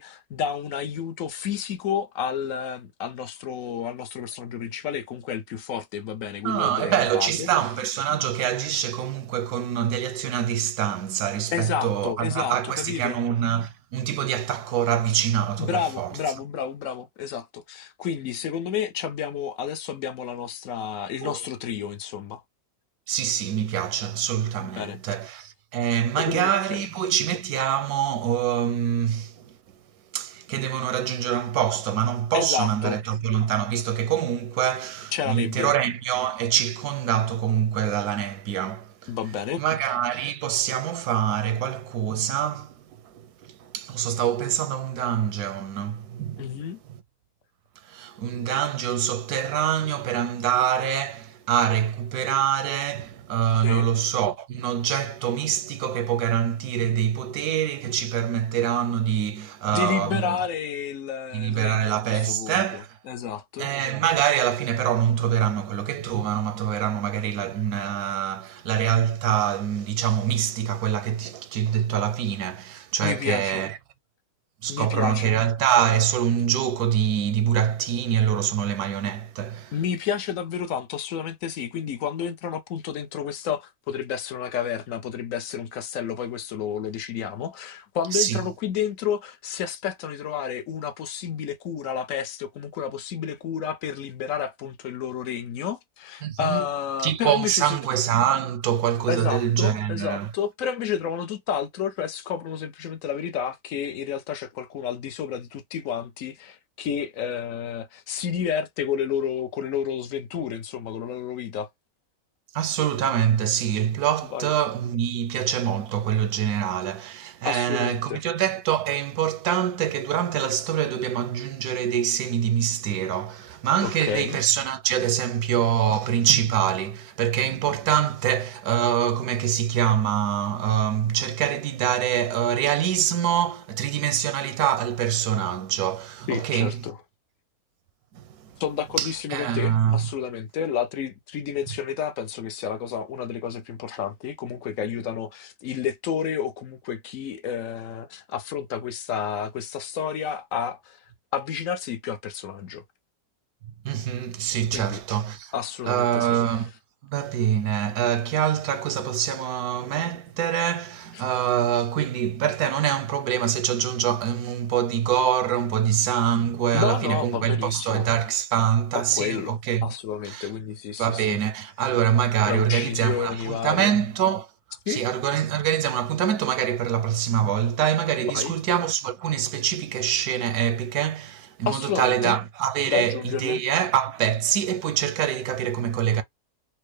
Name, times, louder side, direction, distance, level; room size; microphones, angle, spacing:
voice 1, 0.0-7.5 11.5-13.2 15.6-22.4 24.6-25.0 26.2-26.8 32.3-33.0 35.1-35.7 39.1-39.6 46.4-46.8 53.6-53.9 59.7-63.7 73.0-73.6 74.7-75.4 79.7-97.8 99.1-111.7 114.3-114.5 117.4-118.2 123.8-124.4 136.3-137.0 138.6-151.0 151.3-152.8 154.7-155.0 155.5-156.4 166.7-168.0 168.9-171.4 172.5-173.9 174.9-175.0 178.3-178.5 181.7-182.3 182.9-183.6, left 8 dB, 65° left, 0.9 m, -30 dB
voice 2, 6.4-16.1 21.2-21.4 23.1-29.5 30.1-39.1 39.6-42.7 43.1-46.5 47.9-60.4 61.3-62.9 63.6-73.8 74.6-79.7 88.1-88.4 96.2-96.6 97.0-100.3 112.5-136.7 138.1-138.5 139.0-140.0 153.8-155.5 155.9-156.7 157.1-169.9 170.3-170.5 171.0-174.5 174.9-186.2, right 10 dB, 90° right, 1.1 m, -25 dB
4.3 x 2.1 x 3.1 m
omnidirectional pair, 1.6 m